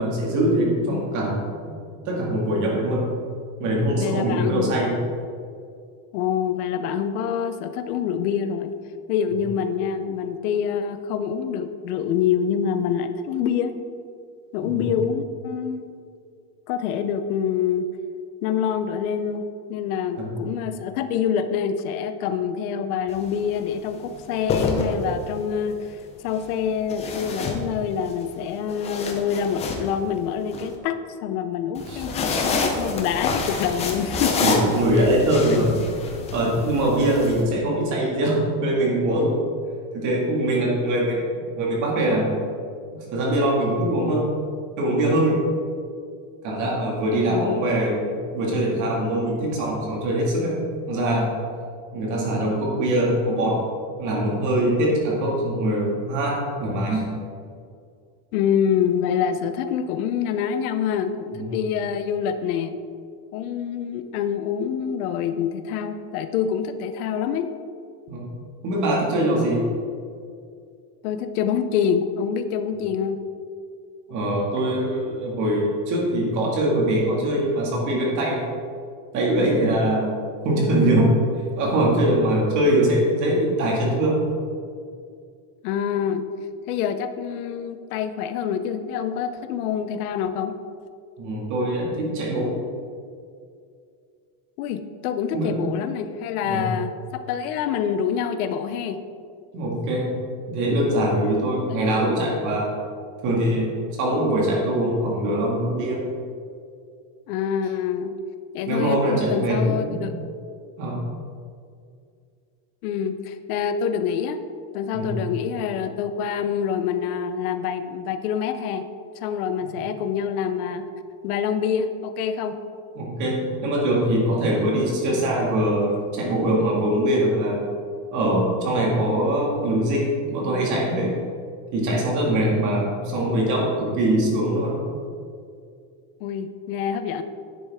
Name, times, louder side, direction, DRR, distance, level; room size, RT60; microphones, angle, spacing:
voice 1, 0.0-1.4 2.1-3.0 3.6-4.9 14.6-15.0 20.2-20.3 31.9-32.0 34.4-35.7 36.3-39.3 39.9-41.2 41.5-42.3 42.9-44.2 44.8-45.4 46.4-50.5 50.9-51.3 51.9-53.6 54.0-57.0 61.3-61.6 68.1-68.2 68.6-69.6 74.1-78.5 79.1-80.0 80.4-81.1 81.6-84.2 91.2-92.5 95.3-95.6 96.4-96.6 99.5-100.1 100.5-102.8 103.2-106.0 108.7-110.1 110.8-111.0 114.9-115.2 122.9-123.4 123.6-127.6 128.1-131.1 131.7-134.8, right 1 dB, 40° right, -2 dB, 2.2 m, -22 dB
voice 2, 4.0-4.7 6.1-8.7 9.1-13.7 14.5-15.9 16.7-17.9 18.4-19.4 19.7-25.8 26.2-32.3 32.6-35.1 35.5-35.6 47.3-47.5 58.3-62.7 63.3-67.5 71.0-73.2 85.6-86.3 86.7-90.5 94.6-99.0 107.3-108.1 108.5-110.1 112.8-114.4 114.7-118.9 119.2-120.8 121.2-122.6 136.2-137.2, left 8 dB, 70° left, 10 dB, 0.7 m, -26 dB
sound 1, 23.1-23.3 24.3-25.4 26.9-28.1 28.5-30.6 31.7-37.4, left 3 dB, 15° left, 0.4 m, -27 dB
10.5 x 7.3 x 3.6 m, 2.3 s
cardioid pair, 170°, 46 cm